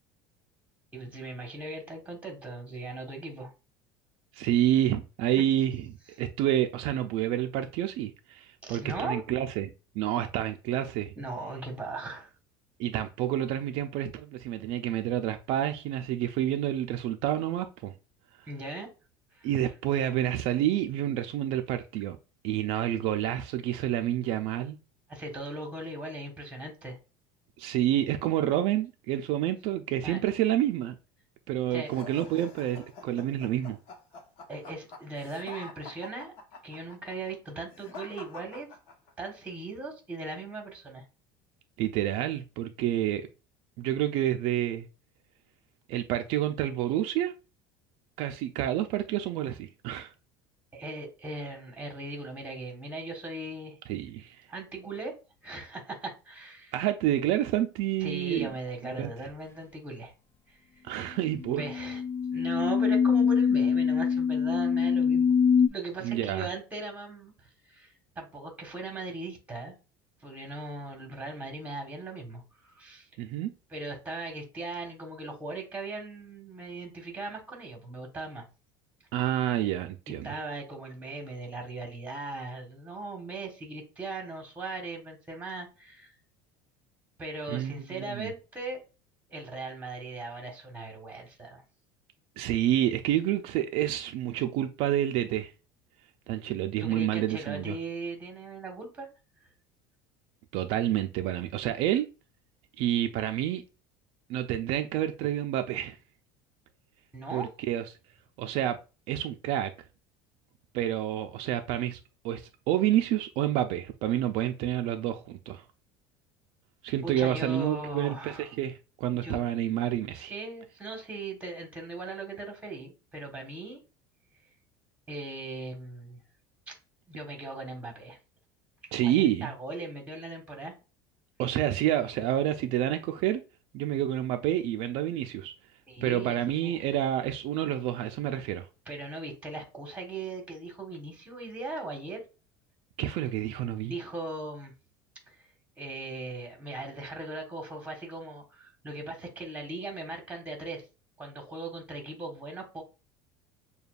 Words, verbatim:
Y pues, me imagino que estás contento si ganó tu equipo. Sí, ahí estuve, o sea, no pude ver el partido, sí, porque estaba en ¿No? clase. No, estaba en clase. No, qué paja. Y tampoco lo transmitían por esto, pero si me tenía que meter a otras páginas, así que fui viendo el resultado nomás, pues. ¿Ya? Y después apenas salí, vi un resumen del partido. Y no, el golazo que hizo Lamine Yamal. Hace todos los goles igual, es impresionante. Sí, es como Robin, que en su momento, que Ah, siempre hacía la misma. Pero como que no lo podían poder, con Lamine es lo mismo. eh, es, de verdad a mí me impresiona que yo nunca había visto tantos goles iguales, tan seguidos y de la misma persona. Literal, porque yo creo que desde el partido contra el Borussia, casi cada dos partidos son goles así. Eh, eh, es ridículo, mira que, mira, yo soy Sí. anticulé. Ah, ¿te declaras Sí, yo anti... me declaro totalmente anticulé. ¿Y por? Ve- No, pero es como por el meme, nomás en verdad me da lo mismo. Lo que pasa es que yo Ya. antes era más. Tampoco es que fuera madridista, ¿eh? Porque no, el Real Madrid me da bien lo mismo. Ujú. Pero estaba Cristiano y como que los jugadores que habían me identificaba más con ellos, pues me gustaban más. Ah, ya, Y entiendo. estaba como el meme de la rivalidad, no, Messi, Cristiano, Suárez, Benzema. Pero Mm. sinceramente, el Real Madrid de ahora es una vergüenza. Sí, es que yo creo que se- es mucho culpa del D T. Ancelotti es ¿Tú muy crees que mal desde ese minuto. Ancelotti tiene la culpa? Totalmente para mí. O sea, él y para mí no tendrían que haber traído a Mbappé. ¿No? Porque, o, s- o sea, es un crack. Pero, o sea, para mí es o, es o Vinicius o Mbappé. Para mí no pueden tener a los dos juntos. Siento que Pucha, va a pasar lo mismo que con yo. el P S G cuando Yo. estaba Neymar y Messi. Sí, no, sí, te entiendo igual a lo que te referí, pero para mí, eh, yo me quedo con Mbappé. cuarenta Sí, goles metió en la temporada. o sea, sí, o sea, ahora si te dan a escoger, yo me quedo con Mbappé y vendo a Vinicius. Pero Sí, para sí. mí era, es uno de los dos, a eso me refiero. Pero ¿no viste la excusa que, que dijo Vinicius hoy día o ayer? ¿Qué fue lo que dijo? No vi. Dijo, eh, mira, deja recordar cómo fue, fue así como, lo que pasa es que en la liga me marcan de a tres. Cuando juego contra equipos buenos, po-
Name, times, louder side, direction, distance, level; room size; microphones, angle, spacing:
voice 1, 0.9-3.5 8.6-9.2 11.2-12.3 18.5-18.9 19.3-19.5 25.1-27.0 30.0-30.2 31.7-31.9 34.5-36.3 36.6-38.7 39.2-41.0 50.7-53.8 54.5-55.2 55.4-56.8 58.0-60.1 60.5-60.9 61.6-62.0 62.3-65.3 65.7-69.7 70.2-73.1 73.7-78.4 80.2-86.1 87.2-88.8 89.3-91.6 96.8-99.1 107.1-107.5 117.0-118.5 119.2-119.5 120.1-123.8 125.1-126.2 126.7-126.8 127.1-128.2 129.0-130.7 135.9-136.7 138.9-142.2 143.8-144.7 145.3-145.5 145.8-150.9 151.2-152.8, right 2 dB, 10° right, 1.2 m, -39 dB
voice 2, 4.3-5.9 6.2-11.1 12.8-17.9 19.4-22.2 22.4-24.8 27.6-30.9 31.5-33.8 41.8-43.3 43.8-44.9 45.9-47.3 48.2-50.1 53.9-54.5 56.7-58.5 59.0-59.1 60.9-61.6 66.0-66.5 73.2-73.5 79.1-80.4 87.5-88.3 92.4-95.5 96.3-97.8 100.5-102.1 102.8-103.6 104.3-106.0 107.3-107.9 108.4-108.8 109.1-109.7 110.7-112.0 112.2-115.6 116.8-120.3 128.9-129.5 131.4-133.4 133.7-135.5 136.0-138.7 143.0-143.9, right 12 dB, 60° right, 0.4 m, -28 dB
sound 1, 31.9-39.3, left 3 dB, 60° left, 1.0 m, -46 dB
sound 2, 61.3-65.7, left 6 dB, 20° left, 0.3 m, -24 dB
6.7 x 2.3 x 2.3 m
cardioid pair, 140°, 11 cm